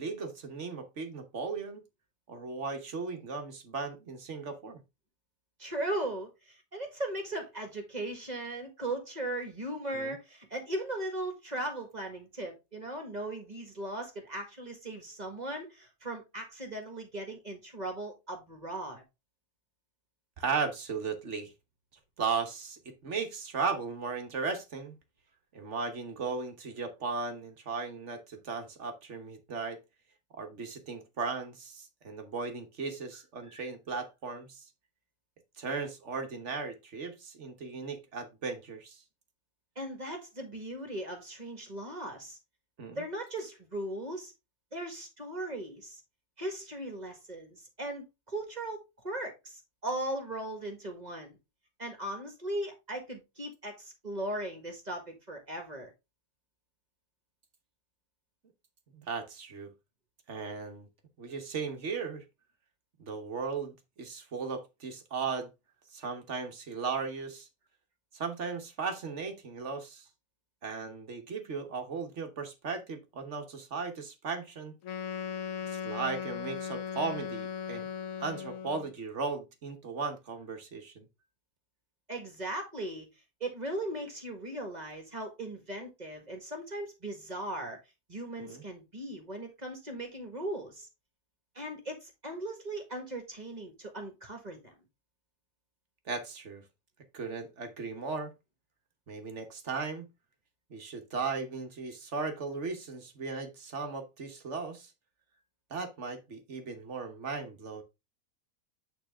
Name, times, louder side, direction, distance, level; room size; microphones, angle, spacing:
voice 1, 0.0-1.8 2.3-4.8 9.9-10.1 20.4-21.5 22.2-25.0 25.5-29.8 30.3-34.6 35.6-39.0 42.8-43.0 58.9-59.7 60.3-60.9 61.2-62.2 63.0-65.5 65.9-67.5 68.1-70.1 70.6-74.8 75.7-77.9 78.2-81.1 88.4-88.6 96.1-96.6 97.1-98.3 99.1-100.1 100.7-104.9 105.7-107.8, right 4 dB, 50° right, 1.4 m, -36 dB
voice 2, 5.6-19.0 33.5-33.6 39.7-42.4 42.9-44.3 44.7-46.0 46.4-51.4 51.8-55.9 82.1-83.1 83.4-87.8 88.1-90.9 91.5-94.7, right 1 dB, 25° right, 1.7 m, -38 dB
Wind instrument woodwind instrument, 74.8-78.9, left 8 dB, 65° left, 1.1 m, -38 dB
8.7 x 4.1 x 3.6 m
omnidirectional pair, 1.6 m